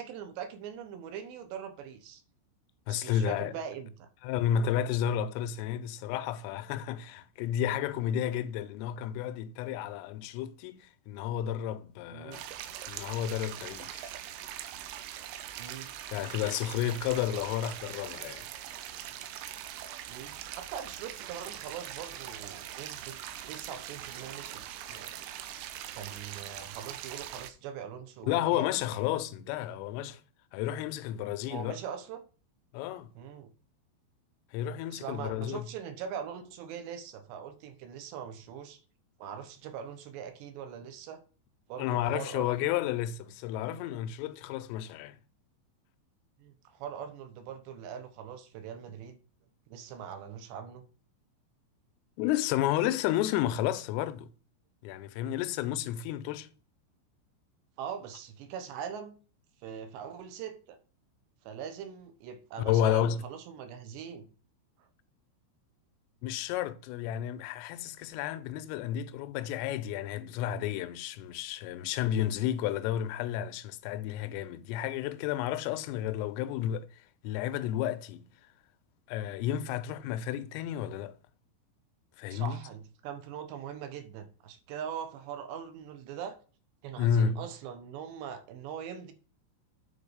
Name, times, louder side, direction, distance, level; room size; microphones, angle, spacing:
voice 1, 0.0-2.2 2.9-4.1 12.1-12.4 15.6-15.9 20.1-23.2 23.5-24.6 24.9-25.3 25.9-28.6 31.5-32.2 33.2-33.5 34.9-38.8 39.2-41.2 41.7-42.5 46.4-49.2 49.7-50.9 57.8-59.2 59.6-60.8 61.4-64.3 82.3-86.4 86.8-89.1, right 8 dB, 75° right, 2.8 m, -42 dB
voice 2, 2.9-3.5 4.2-12.5 12.9-14.1 16.1-18.5 25.0-25.1 28.2-30.2 30.5-31.8 32.7-33.1 34.5-35.7 41.8-45.2 52.2-54.3 54.8-56.5 62.6-63.2 66.2-76.9 77.2-78.3 79.1-81.2 82.2-82.6 87.0-87.4, left 10 dB, 85° left, 3.2 m, -31 dB
sound 1, 12.3-27.5, right 11 dB, 90° right, 3.5 m, -42 dB
9.9 x 4.7 x 5.0 m
omnidirectional pair, 5.9 m